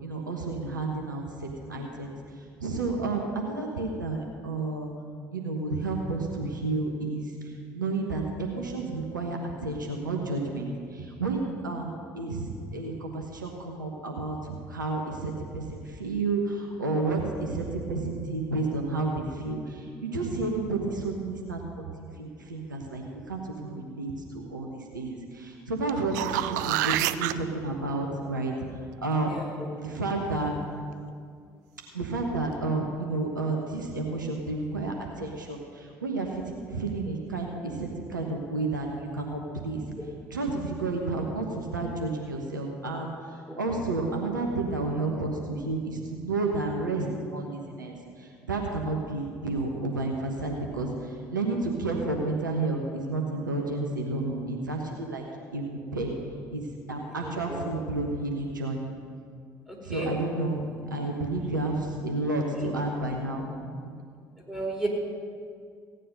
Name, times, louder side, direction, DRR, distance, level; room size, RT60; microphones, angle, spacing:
voice 1, 0.0-4.9 5.3-29.4 29.8-30.5 31.9-39.8 40.3-55.2 55.5-56.1 56.5-58.9 59.8-63.7, right 2 dB, 85° right, 1 dB, 1.2 m, -31 dB
sound 1, 25.9-27.3 32.1-32.2, right 14 dB, 65° right, 0.4 m, -27 dB
voice 2, 29.3-29.7 43.5-43.6 57.2-57.6 59.7-60.1 64.5-64.9, right 1 dB, ahead, -4 dB, 4.3 m, -34 dB
16.0 x 9.9 x 5.3 m, 2.2 s
figure-of-eight pair, 55°, 10 cm